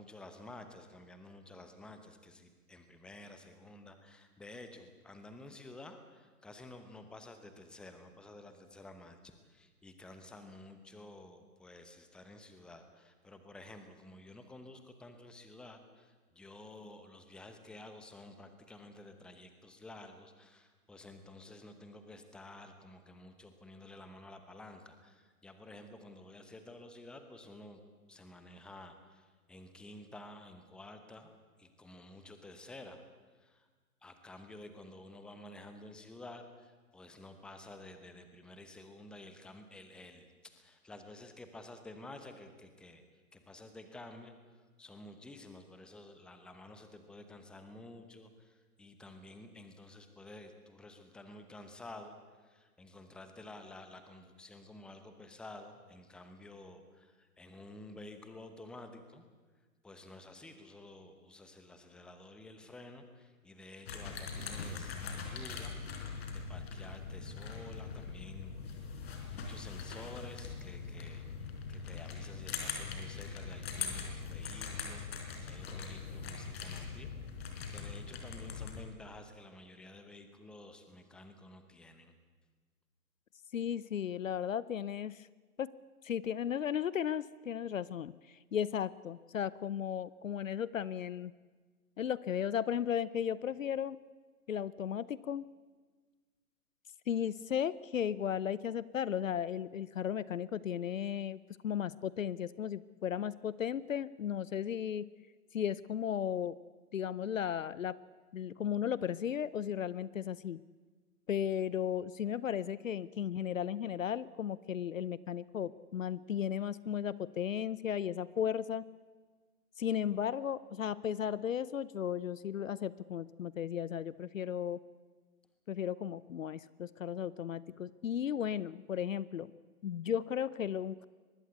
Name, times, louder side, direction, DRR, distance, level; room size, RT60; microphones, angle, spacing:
voice 1, 0.0-27.8 28.1-31.3 31.6-33.0 33.3-33.7 34.0-43.0 43.3-59.2 59.8-68.9 69.3-82.1, left 2 dB, ahead, 8 dB, 0.9 m, -52 dB
sound 1, 63.9-78.8, left 5 dB, 40° left, 4.6 m, -42 dB
voice 2, 83.5-85.3 85.6-85.7 86.0-91.3 92.0-94.0 94.5-95.5 97.1-101.4 101.6-105.0 105.5-106.6 106.9-108.0 108.3-110.6 111.3-118.8 119.8-124.8 125.7-129.5 129.8-131.1, left 9 dB, 60° left, 20 dB, 0.8 m, -35 dB
23.5 x 20.0 x 8.2 m, 1.4 s
hypercardioid pair, 140°, 45 cm